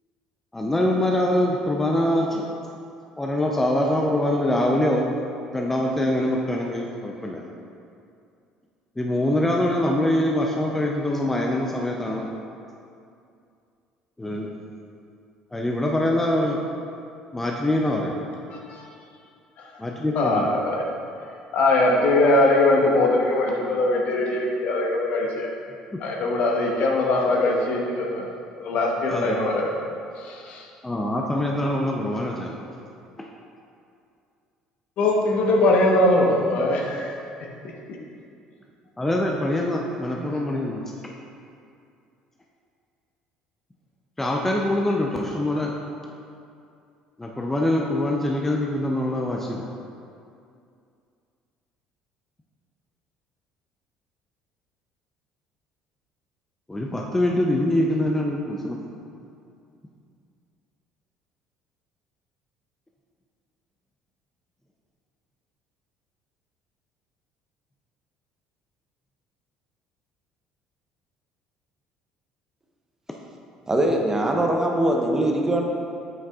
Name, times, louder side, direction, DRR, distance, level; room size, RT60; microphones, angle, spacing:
voice 1, 0.5-2.5 3.2-5.1 5.5-7.5 9.0-12.3 14.2-14.5 15.5-16.6 17.3-18.2 19.8-20.5 25.9-26.0 29.1-29.3 30.8-32.7 33.2-33.3 39.0-40.8 44.2-45.7 47.2-49.7 56.7-58.8, left 1 dB, 10° left, 0 dB, 0.5 m, -24 dB
voice 2, 18.5-18.9 19.6-19.7 20.1-20.9 21.5-25.5 26.0-28.3 28.6-29.7 30.2-30.7 35.0-37.1, left 2 dB, 65° left, -1 dB, 0.9 m, -21 dB
voice 3, 73.7-75.7, right 1 dB, 20° right, 1 dB, 0.8 m, -22 dB
7.3 x 5.6 x 2.4 m, 2.5 s
hypercardioid pair, 70°, 2 cm